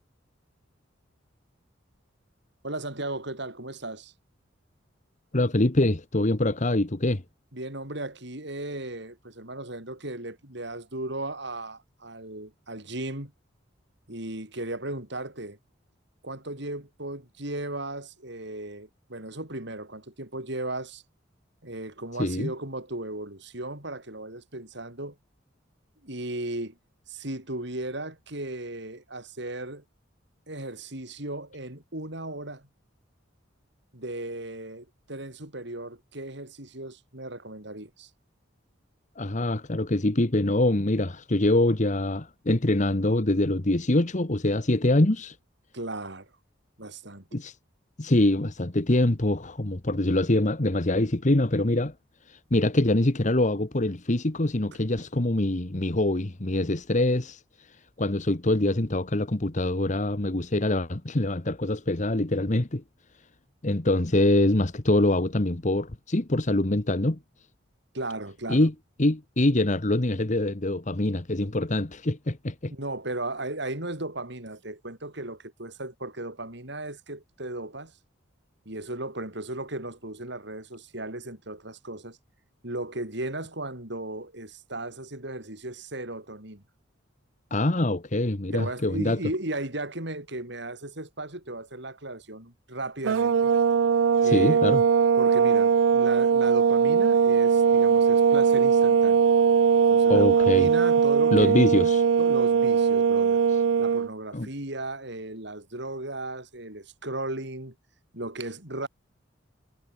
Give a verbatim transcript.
Hola Santiago, ¿qué tal? ¿Cómo estás? Hola Felipe, ¿todo bien por acá? ¿Y tú qué? Bien, hombre, aquí, eh, pues hermano, sabiendo que le, le das duro a- al, al gym y quería preguntarte, ¿cuánto tiempo llevas? eh, bueno, eso primero, ¿cuánto tiempo llevas? Eh, ¿cómo ha Sí, sido como tu evolución para que lo vayas pensando? Y si tuviera que hacer ejercicio en una hora de tren superior, ¿qué ejercicios me recomendarías? ajá, claro que sí, Pipe. No, mira, yo llevo ya entrenando desde los dieciocho, o sea, siete años. Claro, bastante. S- Sí, bastante tiempo, como por decirlo así, dema- demasiada disciplina, pero mira, mira que ya ni siquiera lo hago por el físico, sino que ya es como mi, mi hobby, mi desestrés. Cuando estoy todo el día sentado acá en la computadora, me gusta ir a leva- levantar cosas pesadas, literalmente. Entonces, más que todo lo hago también por, sí, por salud mental, ¿no? Claro, claro. y, y, y llenar los niveles de, de dopamina, que es importante. No, pero ahí, ahí no es dopamina. Te cuento que lo que tú estás, porque dopamina es que te dopas y eso es lo, por ejemplo, eso es lo que nos producen las redes sociales, entre otras cosas. Lo que llenas cuando estás haciendo ejercicio es serotonina. Ah, ok, Te voy mira, a- qué buen y, dato. y- y ahí ya que me, que me das ese espacio, te voy a hacer la aclaración rápidamente. Sí, Eh, claro. Porque mira, la, la dopamina es, digamos, es placer instantáneo. Entonces, la Ok, dopamina, todo lo los que, vicios. to- los vicios, brother, la Oh, pornografía, eh, las drogas, el scrolling, lo que es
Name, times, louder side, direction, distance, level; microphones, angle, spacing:
voice 1, 2.6-4.1 7.5-13.3 14.1-15.6 16.2-21.0 21.6-25.2 26.0-26.8 27.1-29.8 30.5-32.7 33.9-38.1 45.7-46.3 46.8-47.3 54.7-54.8 67.9-68.7 72.7-78.0 78.7-82.2 82.6-86.6 88.5-93.5 94.2-94.6 95.2-99.2 99.9-101.6 102.2-103.4 103.8-107.8 108.1-108.9, right 2 dB, 60° right, 6.9 m, -36 dB
voice 2, 5.3-7.2 22.2-22.5 39.2-45.4 47.3-47.6 48.0-51.9 52.3-62.8 63.6-67.2 68.5-68.7 69.0-72.7 87.5-89.2 94.2-94.8 100.1-100.7 101.3-102.0 104.3-104.5, left 1 dB, 40° left, 1.3 m, -24 dB
sound 1, 93.0-104.1, right 6 dB, 80° right, 0.4 m, -20 dB
head